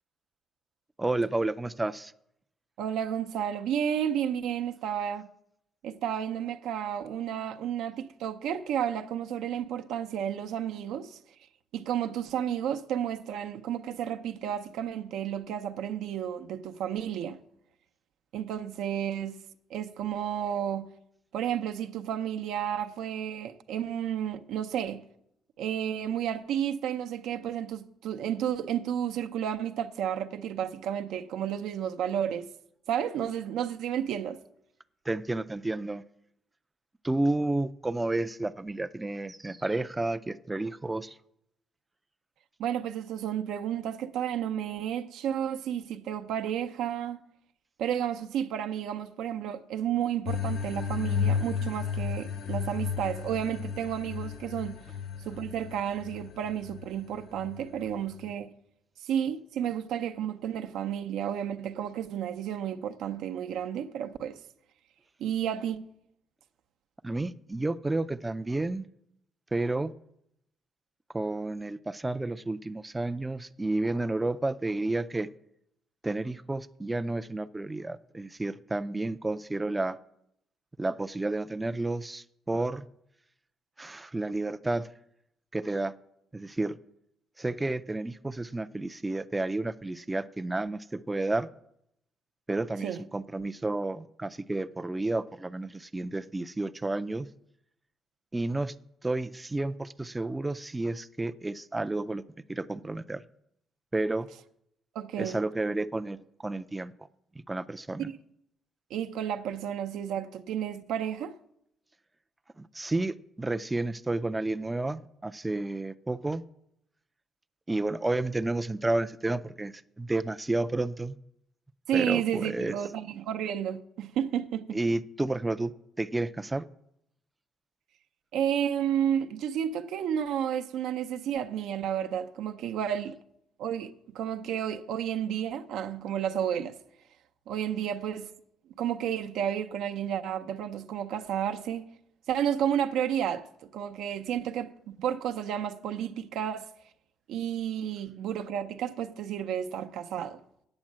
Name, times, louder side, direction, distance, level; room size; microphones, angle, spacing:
voice 1, 1.0-2.1 35.1-36.0 37.0-41.2 67.0-68.9 69.5-69.9 71.1-75.3 76.0-80.0 80.8-82.9 83.8-84.9 85.5-85.9 86.3-86.8 87.4-91.5 92.5-97.3 98.3-98.7 99.0-102.2 102.5-103.2 103.9-104.3 105.2-106.9 107.5-108.1 112.6-116.4 117.7-121.1 121.9-122.8 124.7-125.7 126.0-126.6, right 2 dB, 15° right, 0.3 m, -31 dB
voice 2, 2.8-5.3 5.8-11.2 11.7-17.4 18.3-19.4 19.7-20.9 21.3-25.0 25.6-32.5 32.9-34.4 42.6-47.2 47.8-54.8 55.2-58.5 59.0-64.4 65.2-65.8 92.8-93.0 104.9-105.4 108.0-108.1 108.9-111.3 121.9-124.8 128.3-133.2 133.6-136.8 137.5-138.3 138.8-141.9 142.3-144.7 145.0-146.7 147.3-150.4, right 9 dB, 85° right, 0.6 m, -31 dB
sound 1, 50.3-58.3, left 7 dB, 75° left, 1.1 m, -33 dB
8.8 x 7.2 x 7.3 m
cardioid pair, 125°, 0 cm